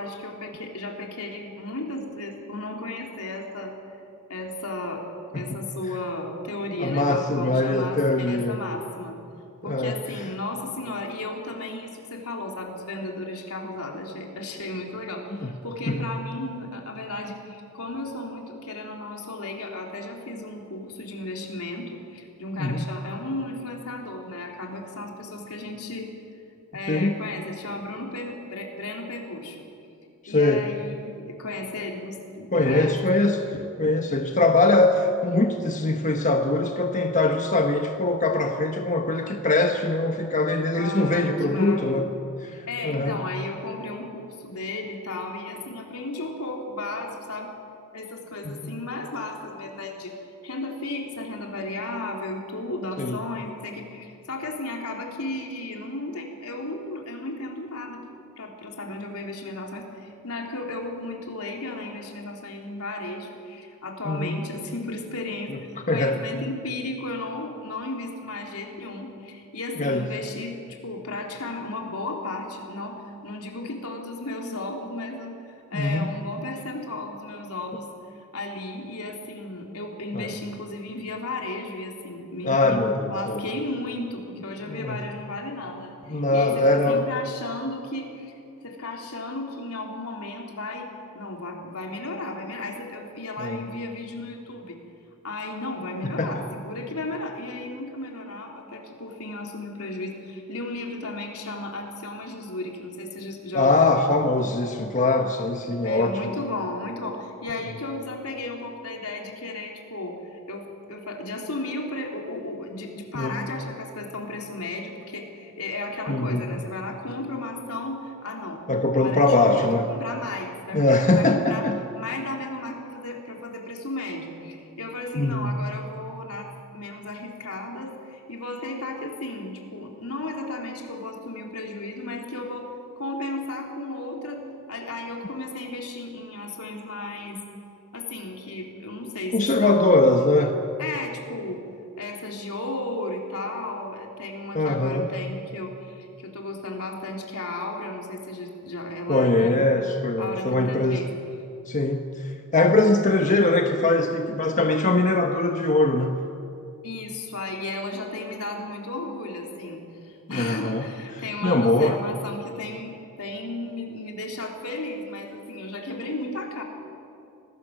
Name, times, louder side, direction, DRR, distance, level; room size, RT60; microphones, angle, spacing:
voice 1, 0.0-4.0 4.3-5.0 5.3-9.2 9.6-26.1 26.7-29.7 30.3-33.0 40.7-42.1 42.5-47.5 47.9-58.0 58.4-65.6 65.9-77.9 78.3-88.4 88.6-94.8 95.2-104.0 105.8-118.6 119.0-121.7 121.9-132.7 133.0-137.4 137.9-140.3 140.8-141.6 142.0-149.7 150.2-151.1 156.8-166.6, left 2 dB, 80° left, 1 dB, 3.8 m, -34 dB
voice 2, 6.8-8.6 9.6-10.0 15.3-15.5 15.9-16.1 22.6-22.9 26.9-27.2 30.2-30.6 32.5-42.1 42.4-43.2 48.4-48.7 53.0-53.2 64.0-64.4 65.5-66.2 69.8-70.1 75.7-76.1 80.1-80.3 82.4-83.5 84.7-85.0 86.1-87.0 93.4-93.7 96.2-96.5 103.5-106.2 113.1-113.5 116.1-116.4 118.7-119.9 120.7-121.8 125.1-125.5 139.3-140.5 144.5-145.1 149.1-151.0 151.7-156.2 160.3-160.9 161.4-162.0, left 2 dB, 35° left, 4 dB, 1.2 m, -22 dB
26.5 x 19.0 x 7.8 m, 2.6 s
head